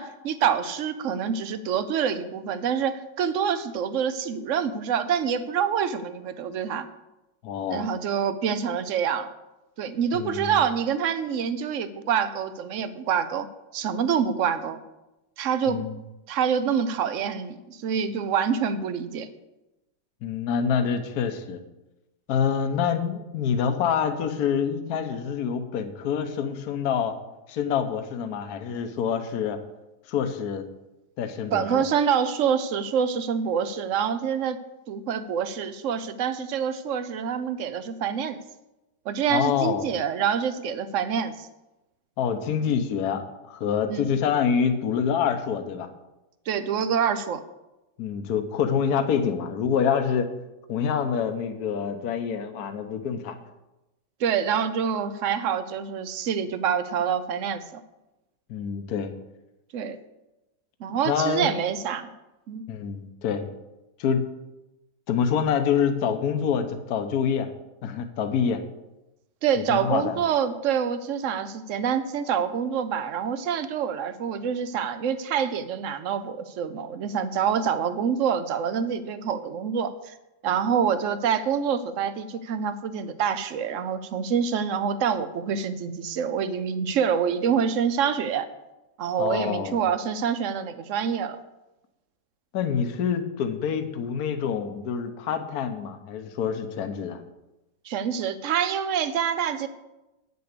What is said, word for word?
你导师可能只是得罪了一部分，但是更多的是得罪了系主任，不知道，但你也不知道为什么你会得罪他，哦，然后就变成了这样，对你都不知道，你跟他研究也不挂钩，怎么也不挂钩，什么都不挂钩，他就他就那么讨厌你，所以就完全不理解。嗯，那那这确实。嗯、呃，那你的话就是一开始是由本科升升到升到博士的吗？还是说是硕士再升博士？本科升到硕士，硕士升博士，然后现在读回博士、硕士，但是这个硕士他们给的是 finance， 我之前是经济，哦、然后这次给的 finance。哦，经济学和就是相当于读了个二硕，嗯、对吧？对，读了个二硕。嗯，就扩充一下背景嘛。如果要是同样的那个专业的话，那不更惨？对，然后就还好，就是系里就把我调到 finance 了。嗯，对。对，然后其实也没啥。嗯，对，就怎么说呢？就是早工作、早就业、早毕业。对，找工作，对我其实想的是简单先找个工作吧。然后现在对我来说，我就是想，因为差一点就拿到博士了嘛，我就想只要我找到工作，找到跟自己对口的工作。然后我就在工作所在地去看看附近的大学，然后重新升，然后但我不会升经济系了，我已经明确了，我一定会升商学院，然后我也明确我要升商学院的哪个专业了。哦、那你是准备读那种就是 part time 吗？还是说是全职的？全职，他因为加拿大这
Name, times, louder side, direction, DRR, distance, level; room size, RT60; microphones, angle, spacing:
voice 1, 0.0-6.9 7.7-9.3 9.8-13.5 13.7-14.8 15.4-15.8 16.3-19.3 31.5-34.6 34.9-38.4 39.1-41.5 43.9-44.1 46.5-47.4 54.2-57.8 59.7-60.0 60.8-62.1 62.5-62.6 69.4-80.2 80.4-88.5 89.0-91.4 97.8-99.7, right 7 dB, 65° right, 11 dB, 0.8 m, -26 dB
voice 2, 7.4-7.9 10.1-10.6 15.7-16.0 20.2-21.6 22.3-27.1 27.5-29.6 30.1-30.7 31.2-31.8 39.3-39.9 42.2-45.9 48.0-50.3 50.7-53.4 58.5-59.1 61.1-61.5 62.7-63.5 64.0-64.2 65.1-67.5 67.8-68.6 69.6-70.2 89.2-89.8 92.5-97.2, left 7 dB, 60° left, 8 dB, 1.3 m, -26 dB
9.2 x 6.9 x 6.7 m, 0.98 s
omnidirectional pair, 1.9 m